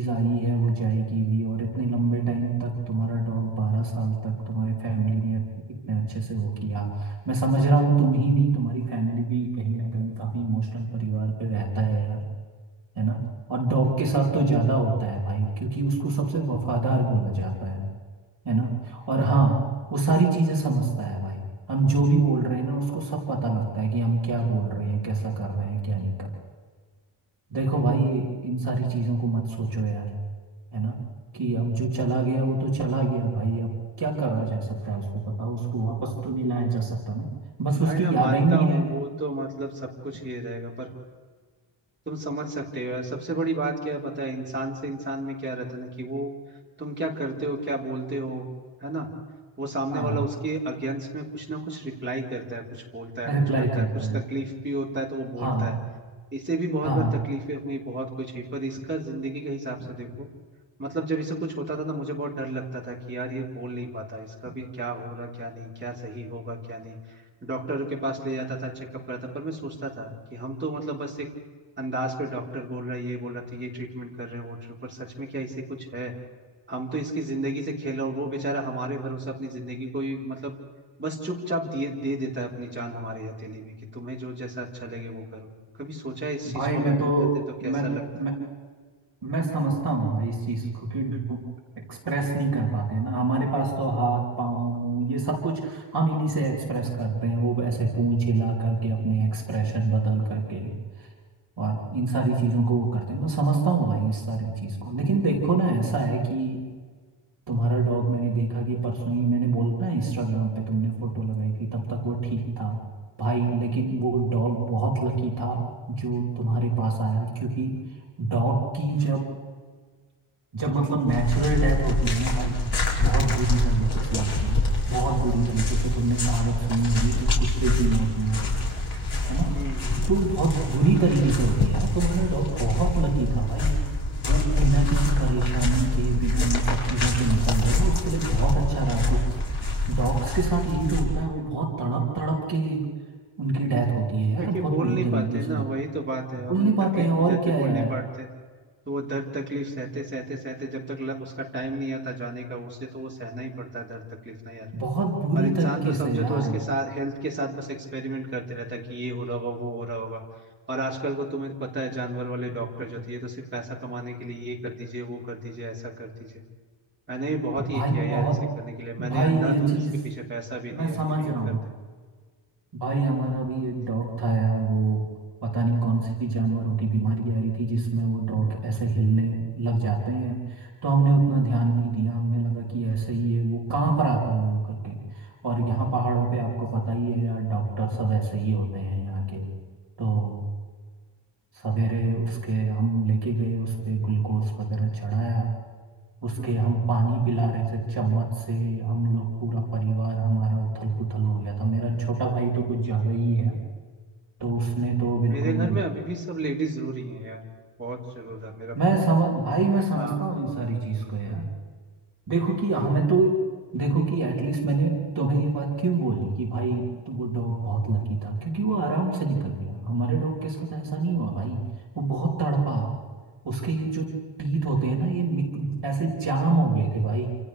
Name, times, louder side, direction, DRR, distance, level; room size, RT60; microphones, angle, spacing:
voice 1, 0.0-5.5 5.9-12.2 12.9-13.2 13.5-17.8 18.4-19.6 19.9-26.3 27.5-30.1 30.7-31.0 31.3-37.3 37.6-38.8 49.9-50.2 53.2-54.2 55.4-55.8 56.8-57.1 86.4-87.3 87.6-88.3 89.2-91.4 91.9-100.7 101.0-101.1 101.6-106.6 107.5-112.8 113.2-115.6 115.9-117.8 118.2-119.3 120.5-122.6 123.0-128.5 129.3-129.5 130.1-133.8 134.2-139.3 139.6-142.8 143.4-145.7 146.5-147.9 154.7-156.6 167.7-168.4 169.0-169.9 170.7-171.6 172.7-175.1 175.4-189.5 190.0-190.4 191.5-195.6 196.2-203.6 204.4-205.8 208.7-211.4 212.3-213.4 213.7-221.6 221.9-222.9 223.4-224.1 224.4-227.3, right 3 dB, 55° right, -2 dB, 5.0 m, -25 dB
voice 2, 37.8-40.9 42.1-46.3 46.8-48.5 48.8-49.1 49.6-53.3 53.8-53.9 54.1-55.7 56.3-60.3 60.8-67.0 67.4-71.3 71.8-76.1 76.7-80.5 81.0-85.5 85.8-87.3 87.6-88.0 129.5-130.1 144.4-148.3 148.9-154.7 155.3-160.2 160.7-166.3 167.1-169.8 170.0-171.0 171.5-171.6 196.4-196.6 205.3-207.4 207.8-208.8 209.9-210.2, right 2 dB, 25° right, -3 dB, 4.1 m, -32 dB
sound 1, 121.1-141.0, left 2 dB, 55° left, 5.8 m, -25 dB
28.5 x 28.5 x 3.4 m, 1.5 s
wide cardioid pair, 165°, 47 cm